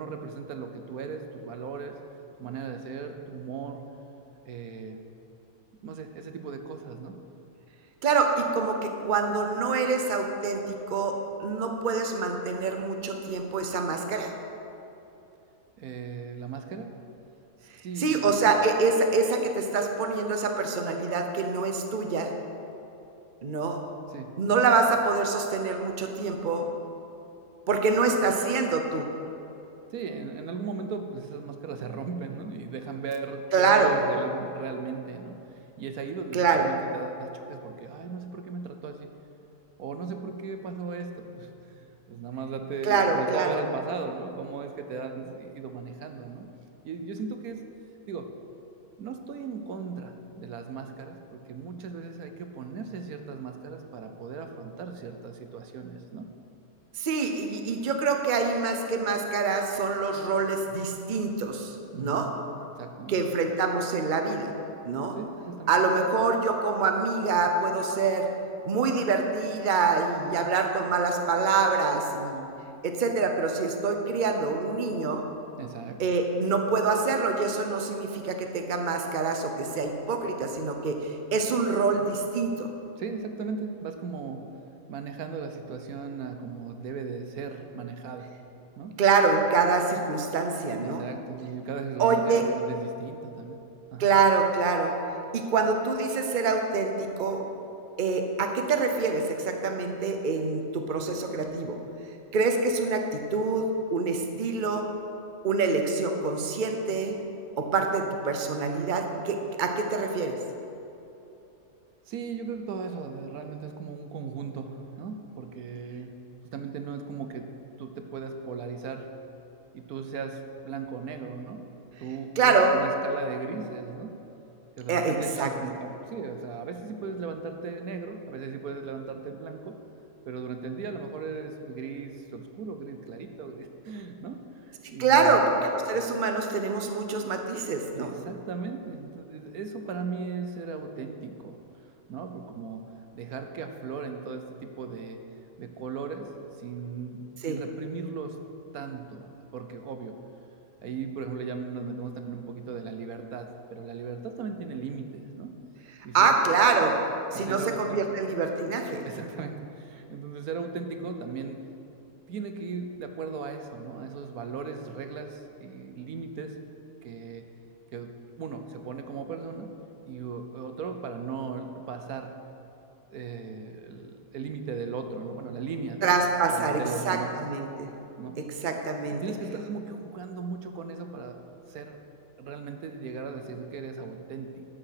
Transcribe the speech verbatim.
representa lo que tú eres, tus valores, tu manera de ser, tu humor, eh, no sé, ese tipo de cosas, ¿no? Claro, y como que cuando no eres auténtico, no puedes mantener mucho tiempo esa máscara. Eh, ¿La máscara? Sí. Sí, o sea, esa, esa que te estás poniendo, esa personalidad que no es tuya, ¿no? Sí. No la vas a poder sostener mucho tiempo porque no estás siendo tú. Sí, en, en algún momento pues, esas máscaras se rompen, ¿no? Y dejan ver claro. real, realmente, ¿no? Y es ahí donde claro. te, te chocas porque, ay, no sé por qué me trató así, o no sé por qué pasó esto, pues, pues nada más date claro, claro. al pasado, ¿no? Cómo es que te has ido manejando, ¿no? Y yo siento que es, digo, no estoy en contra de las máscaras, porque muchas veces hay que ponerse ciertas máscaras para poder afrontar ciertas situaciones, ¿no? Sí, y, y yo creo que hay más que máscaras, son los roles distintos, ¿no? Exacto. Que enfrentamos en la vida, ¿no? Sí, a lo mejor yo como amiga puedo ser muy divertida y, y hablar con malas palabras, etcétera, pero si estoy criando un niño, Eh, no puedo hacerlo, y eso no significa que tenga máscaras o que sea hipócrita, sino que es un rol distinto. Sí, exactamente, vas como manejando la situación a como debe de ser manejada, ¿no? Claro, en cada circunstancia, ¿no? Exacto, en cada circunstancia Oye, es distinto también. Ajá. Claro, claro. Y cuando tú dices ser auténtico, eh, ¿a qué te refieres exactamente en tu proceso creativo? ¿Crees que es una actitud, un estilo, una elección consciente o parte de tu personalidad? ¿Qué, ¿A qué te refieres? Sí, yo creo que todo eso realmente es como un conjunto, ¿no? Porque justamente no es como que tú te puedas polarizar y tú seas blanco o negro, ¿no? Tú claro. tienes una escala de grises, ¿no? O sea, eh, exacto. Sí, o sea, a veces sí puedes levantarte negro, a veces sí puedes levantarte blanco, pero durante el día a lo mejor eres gris oscuro, gris clarito, ¿no? Claro, porque los seres humanos tenemos muchos matices, ¿no? Exactamente. Entonces, eso para mí es ser auténtico, ¿no? Como dejar que afloren todo este tipo de, de colores sin, sí. sin reprimirlos tanto, porque obvio, ahí por ejemplo ya nos metemos también un poquito de la libertad, pero la libertad también tiene límites, ¿no? Y ah, si, claro, si no se convierte en libertinaje. Exactamente. Entonces ser auténtico también tiene que ir de acuerdo a eso, ¿no? A esos valores, reglas y límites que, que uno se pone como persona y otro para no pasar eh, el límite del otro, ¿no? Bueno, la línea. Traspasar, exactamente, ¿no? Exactamente. Tienes que estar como que jugando mucho con eso para ser, realmente llegar a decir que eres auténtico.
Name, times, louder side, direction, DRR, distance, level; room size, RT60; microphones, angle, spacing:
voice 1, 0.0-2.0 2.4-3.8 4.5-5.0 5.8-7.2 15.8-16.9 17.8-18.4 24.1-24.3 29.9-35.4 35.8-39.1 39.8-46.5 46.8-47.6 48.1-48.3 49.0-56.3 61.9-62.3 62.8-63.2 65.1-65.8 75.6-76.0 83.0-84.4 84.9-88.3 88.8-89.0 90.8-93.6 93.9-94.1 112.1-116.2 116.5-117.5 117.8-119.1 119.7-121.6 122.0-124.1 124.8-129.7 130.3-135.4 137.9-141.6 142.1-142.8 143.1-145.2 145.6-146.3 146.6-148.4 148.7-150.2 150.8-155.5 156.0-156.4 157.3-158.0 158.3-158.4 159.0-161.6 162.3-166.6 167.0-167.5 167.9-168.1 168.4-169.7 170.0-172.3 173.1-176.1 176.5-177.3 178.2-178.4 179.1-182.0 182.4-184.6, right 5 dB, 80° right, 6 dB, 1.3 m, -37 dB
voice 2, 8.0-14.3 18.0-22.3 23.4-23.8 24.4-26.7 27.7-29.1 33.5-33.9 36.3-36.7 42.8-43.6 57.0-62.3 63.1-64.5 64.9-65.2 65.7-68.2 68.6-72.5 72.8-75.2 76.0-82.7 89.0-91.0 92.0-92.4 94.0-94.9 95.3-97.4 98.0-101.8 102.3-104.8 105.4-107.1 107.6-110.3 122.4-122.7 124.9-125.5 135.0-138.1 147.4-147.6 156.1-157.0 157.3-159.0 176.0-176.8 177.1-177.9 178.6-179.2, right 4 dB, 40° right, 4 dB, 0.8 m, -25 dB
12.5 x 6.8 x 5.8 m, 2.9 s
omnidirectional pair, 1.5 m